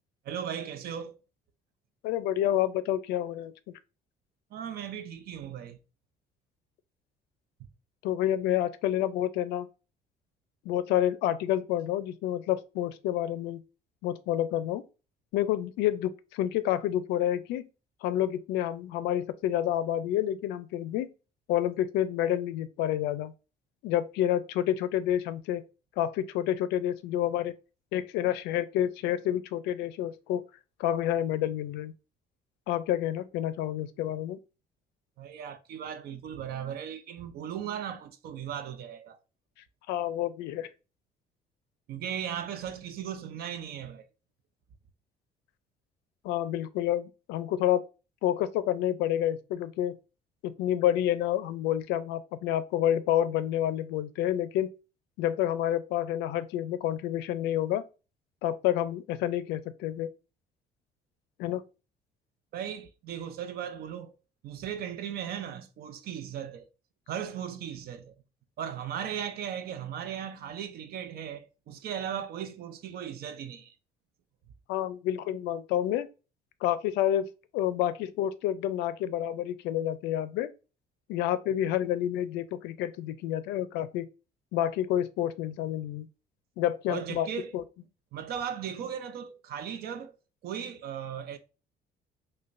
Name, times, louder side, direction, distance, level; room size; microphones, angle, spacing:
voice 1, 0.2-1.2 4.5-5.8 35.2-39.2 41.9-44.1 62.5-64.1 64.4-66.6 67.1-68.1 68.6-73.7 86.9-87.6 88.1-90.2 90.4-91.4, right 9 dB, 65° right, 0.6 m, -37 dB
voice 2, 2.0-3.5 8.0-9.7 10.7-13.6 14.0-14.8 15.3-17.7 18.0-21.1 21.5-23.3 23.8-25.6 26.0-27.5 27.9-30.4 30.8-31.9 32.7-34.4 39.9-40.7 46.2-47.8 48.2-50.0 50.4-54.7 55.2-57.8 58.4-60.1 61.4-61.6 74.7-76.1 76.6-80.5 81.1-84.1 84.5-86.1 86.6-87.3 87.5-87.6, left 11 dB, 90° left, 0.4 m, -29 dB
5.1 x 2.2 x 2.5 m
cardioid pair, 110°, 17 cm